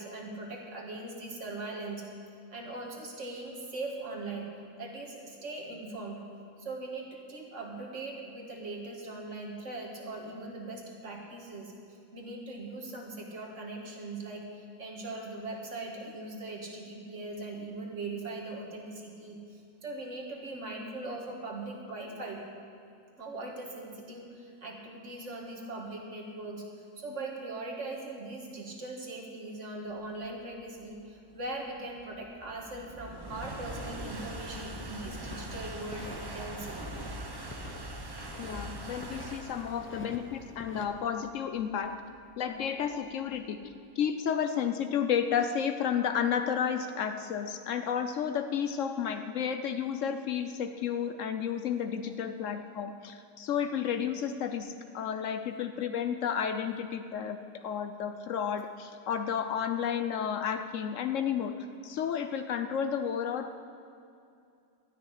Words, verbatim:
and protect against the surveillance, and also staying safe online, that is stay informed. So we need to keep up to date with the latest online threats or even the best practices. We need to use some secure connections like ensure the website use the H T T P S and even verify the authenticity. So we need to be mindful of a public Wi-Fi, avoid the sensitive activities on these public networks. So by prioritizing these digital safeties on the online privacy, where we can protect ourselves from our personal information in this digital world, we can say. Yeah, then we see some of the benefits and the positive impact, like data security keeps our sensitive data safe from the unauthorized access, and also the peace of mind where the user feels secure and using the digital platform. So it will reduces the risk, uh, like it will prevent the identity theft or the fraud or the online uh, hacking and many more. So it will control the overall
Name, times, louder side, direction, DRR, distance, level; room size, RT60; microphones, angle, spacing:
voice 1, 0.0-2.1 2.5-6.3 6.6-11.8 12.1-22.5 23.2-36.8 51.8-51.9, right 2 dB, 55° right, 0 dB, 2.0 m, -40 dB
highspeed train passing, 30.2-43.6, right 1 dB, 20° right, 0.7 m, -43 dB
sound 1, 35.2-36.3 36.6-37.1 37.4-38.6 38.9-39.3 39.7-40.9, left 1 dB, 15° left, 0.4 m, -47 dB
voice 2, 38.4-42.0 42.4-57.4 57.6-61.5 61.8-63.6, left 8 dB, 65° left, 8 dB, 0.9 m, -32 dB
12.5 x 6.4 x 9.8 m, 2.5 s
omnidirectional pair, 1.5 m